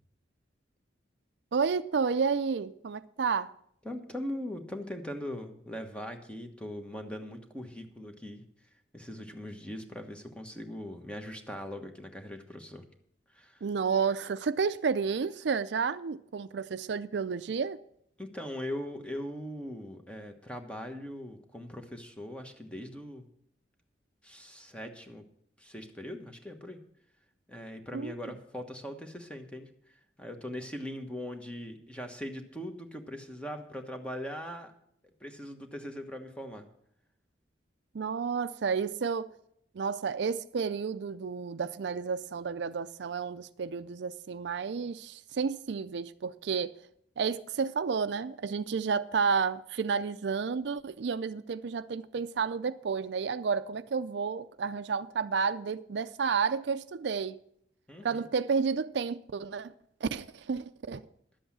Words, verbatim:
Oi, Heitor, e aí? Como é que tá? Estamos tentando levar aqui, estou mandando muito currículo aqui nesses últimos dias para ver se eu consigo me ajustar logo aqui na carreira de professor. Nossa, você tem experiência já como professor de biologia? Então, eu, eu é, trabalho como professor, acho que desde o sétimo, sexto período, acho que é por aí. É, e para mim agora Hum. falta só o T C C, entende? Aí eu tô nesse limbo onde já sei de tudo que eu precisava para trabalhar, preciso do T C C para me formar. Nossa, isso eu, nossa, esse período do- da finalização da graduação é um dos períodos assim mais sensíveis, porque é isso que você falou, né? A gente já está finalizando e ao mesmo tempo já tem que pensar no depois, né? E agora, como é que eu vou arranjar um trabalho dentro dessa área que eu estudei, para não Uhum. ter perdido tempo, né?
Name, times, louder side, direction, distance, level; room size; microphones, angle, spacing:
voice 1, 1.5-3.5 13.6-17.8 27.9-28.1 37.9-39.3 39.7-46.7 47.2-57.4 58.0-59.7 60.0-61.0, right 5 dB, 65° right, 0.4 m, -31 dB
voice 2, 3.8-8.4 8.9-12.8 13.3-13.6 18.2-23.2 24.2-25.2 25.6-26.8 27.5-34.7 35.2-36.7 57.9-58.3, left 1 dB, 5° left, 1.2 m, -40 dB
11.5 x 7.9 x 7.4 m
head